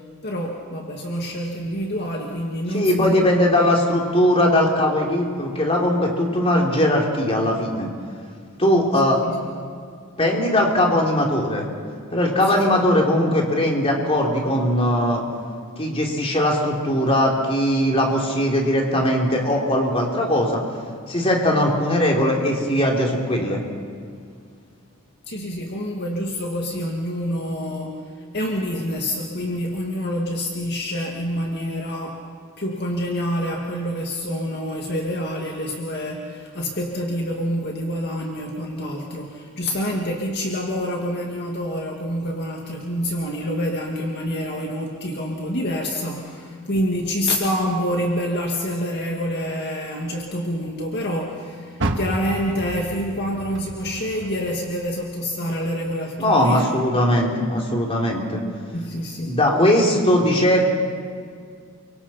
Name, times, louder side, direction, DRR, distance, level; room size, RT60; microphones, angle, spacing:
voice 1, 0.2-3.5 9.2-9.5 12.5-12.6 25.3-28.0 28.3-32.2 32.6-56.7 58.7-59.4, equal, 50° left, 0 dB, 2.1 m, -27 dB
voice 2, 2.7-7.9 8.6-9.2 10.2-11.7 12.1-15.2 15.8-20.6 21.1-23.6 56.2-58.4 59.2-60.7, left 1 dB, 25° left, -1 dB, 3.2 m, -20 dB
Car, 51.7-55.0 55.4-56.8 57.3-57.4 58.0-58.1, right 1 dB, 55° right, 1.6 m, -31 dB
29.5 x 24.0 x 4.3 m, 2.1 s
head